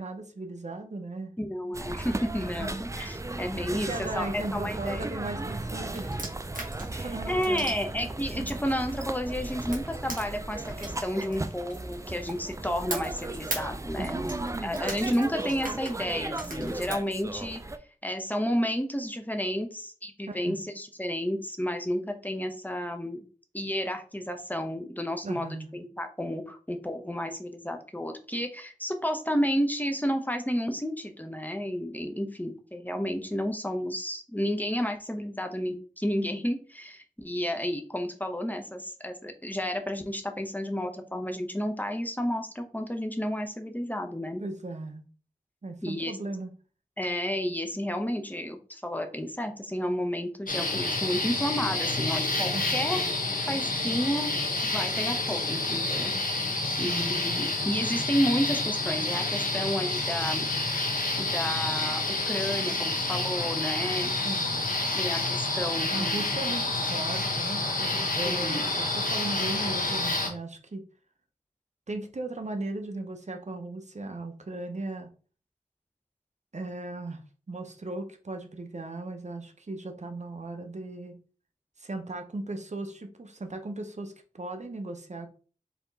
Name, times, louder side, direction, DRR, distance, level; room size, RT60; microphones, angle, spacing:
voice 1, 0.0-1.3 2.6-2.8 3.7-6.1 6.9-7.7 8.3-8.5 14.0-14.3 20.3-20.6 25.2-25.7 44.4-45.0 45.6-46.5 52.5-52.8 56.8-57.1 64.2-64.6 65.9-70.8 71.9-75.1 76.5-77.2 77.5-81.2 81.8-85.3, right 2 dB, 55° right, 6 dB, 0.7 m, -37 dB
voice 2, 1.4-5.1 6.9-17.6 18.0-23.2 23.5-44.4 45.8-46.2 47.0-53.0 53.5-56.5 56.8-60.4 61.2-64.2 64.9-66.2 67.9-68.6, equal, 10° left, 5 dB, 0.7 m, -31 dB
sound 1, 1.7-17.8, right 2 dB, 20° right, 0.4 m, -36 dB
sound 2, 6.0-9.3 9.7-12.6 12.9-17.1, right 2 dB, 75° right, 1.4 m, -39 dB
sound 3, 50.5-70.3, left 2 dB, 80° left, 1.0 m, -29 dB
4.4 x 2.9 x 3.9 m, 0.39 s
wide cardioid pair, 50°, 14 cm